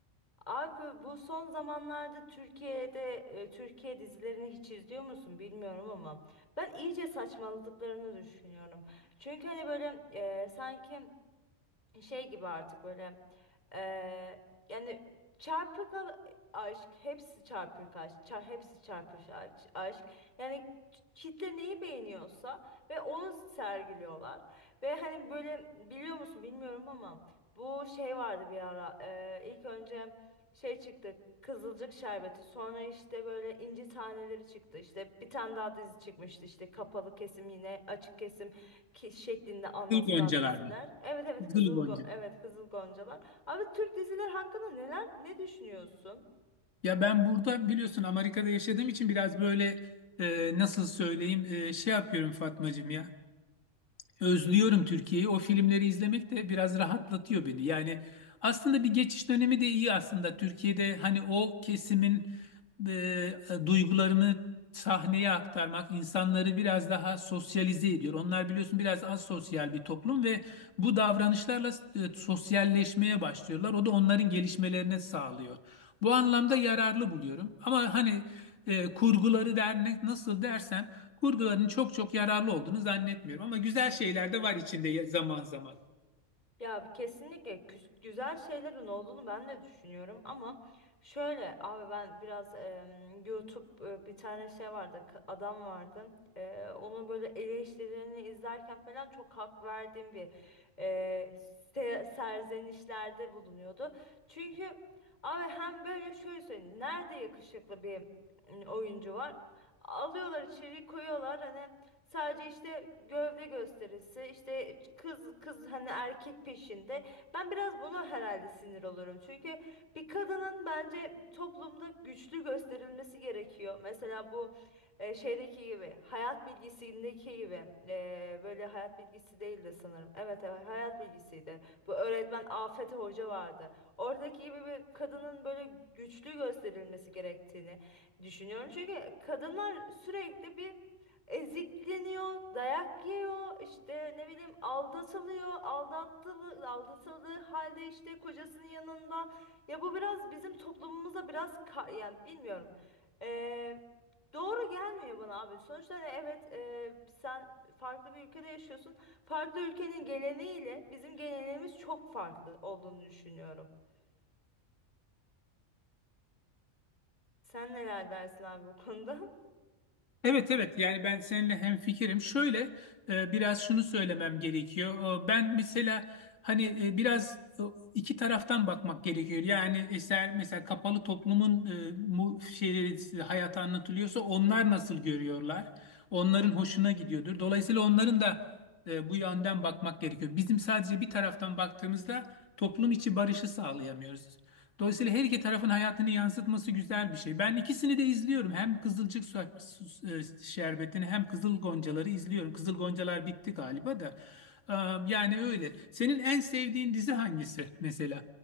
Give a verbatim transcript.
Abi bu son zamanlarda Türkiye'de e, Türkiye dizilerini hiç izliyor musun bilmiyorum ama ben iyice saçmaladıklarını düşünüyorum. Çünkü hani böyle e, sanki şey gibi artık böyle e, yani çarpık al- aşk, hepsi çarpık aşk, ça- hepsi çarpık aşk, aşk. Yani kitle neyi beğeniyorsa ve onu sergiliyorlar. Ve hani böyle biliyor musun bilmiyorum ama bu şey vardı bir ara. E, ilk önce şey çıktı, Kızılcık Şerbeti, sonra işte böyle inci taneleri çıktı, işte bir tane daha dizi çıkmıştı, işte kapalı kesim yine açık kesim ki- şeklinde Kıl anlatılan Goncalar mı? diziler. Evet, evet, Kıl Kızıl Gonca. Go- evet, Kızıl Goncalar. Abi Türk diziler hakkında neler ne düşünüyorsun? Ya ben burada biliyorsun Amerika'da yaşadığım için biraz böyle e, nasıl söyleyeyim e, şey yapıyorum Fatmacığım ya. Özlüyorum Türkiye'yi. O filmleri izlemek de biraz rahatlatıyor beni. Yani aslında bir geçiş dönemi de iyi aslında. Türkiye'de hani o kesimin e, duygularını sahneye aktarmak insanları biraz daha sosyalize ediyor. Onlar biliyorsun biraz az sosyal bir toplum ve bu davranışlarla e, sosyalleşmeye başlıyorlar. O da onların gelişmelerini sağlıyor. Bu anlamda yararlı buluyorum. Ama hani e, kurguları der, nasıl dersen kurguların çok çok yararlı olduğunu zannetmiyorum. Ama güzel şeyler de var içinde zaman zaman. Ya kesinlikle gü- güzel şeylerin olduğunu ben de düşünüyorum ama şöyle abi, ben biraz em, YouTube, e, bir tane şey vardı, k- adam vardı. E, onun böyle eleştirilerini izlerken falan çok hak verdiğim bir e, se- serzenişlerde bulunuyordu. Çünkü abi hem böyle şöyle söyleyeyim, nerede yakışıklı bir mm, oyuncu var? Alıyorlar içeri koyuyorlar, hani sadece işte gövde gösterisi, işte kız kız hani erkek peşinde. Ben biraz buna herhalde sinir olurum. Çünkü bir kadının bence toplumda güçlü gösterilmesi gerekiyor. Mesela bu e, şeydeki gibi, hayat bilgisindeki gibi, e, böyle hayat bilgisi değildi sanırım. Evet, evet, hayat bilgisiydi. Bu öğretmen Afet Hoca vardı. Oradaki gibi bir kadının böyle güçlü gösterilmesi gerektiğini düşünüyorum. Çünkü kadınlar sürekli bir ezikleniyor, dayak yiyor, işte ne bileyim aldatılıyor, aldattığı, aldatıldığı halde işte kocasının yanında. Ya bu biraz bizim toplumumuza biraz ka- yani bilmiyorum. Ee, doğru gelmiyor bana abi. Sonuçta hani evet, e, sen farklı bir ülkede yaşıyorsun. Farklı ülkenin geleneğiyle bizim geleneğimiz çok farklı olduğunu düşünüyorum. Sen neler dersin abi bu konuda? Evet, evet, yani ben seninle hemfikirim. Şöyle e, biraz şunu söylemem gerekiyor. E, Ben mesela hani e, biraz e, iki taraftan bakmak gerekiyor. Yani eser mesela kapalı toplumun e, mu şeyleri hayatı anlatılıyorsa onlar nasıl görüyorlar? Onların hoşuna gidiyordur. Dolayısıyla onların da e, bu yönden bakmak gerekiyor. Bizim sadece bir taraftan baktığımızda toplum içi barışı sağlayamıyoruz. Dolayısıyla her iki tarafın hayatını yansıtması güzel bir şey. Ben ikisini de izliyorum. Hem Kızılcık Su- e, Şerbeti'ni hem Kızıl Goncaları izliyorum. Kızıl Goncalar bitti galiba da. Ee, Yani öyle. Senin en sevdiğin dizi hangisi mesela?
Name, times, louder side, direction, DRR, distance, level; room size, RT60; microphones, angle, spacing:
voice 1, 0.5-11.1 11.9-14.4 14.7-15.0 15.4-16.2 16.5-20.6 21.2-27.2 27.5-30.1 30.6-31.2 31.4-46.2 86.6-101.4 101.7-104.8 105.2-108.0 108.5-111.7 112.1-140.8 141.3-152.7 153.2-153.8 154.3-157.0 157.2-157.5 157.8-163.7 167.5-169.3, left 1 dB, 35° left, 7 dB, 3.5 m, -42 dB
voice 2, 39.9-40.7 41.4-42.0 46.8-49.8 50.2-53.1 54.2-62.5 62.8-64.4 64.7-85.7 170.2-188.4 188.9-192.3 192.6-194.2 194.8-208.2, left 7 dB, 70° left, 8 dB, 2.0 m, -31 dB
29.0 x 28.0 x 7.1 m, 1.2 s
omnidirectional pair, 1.3 m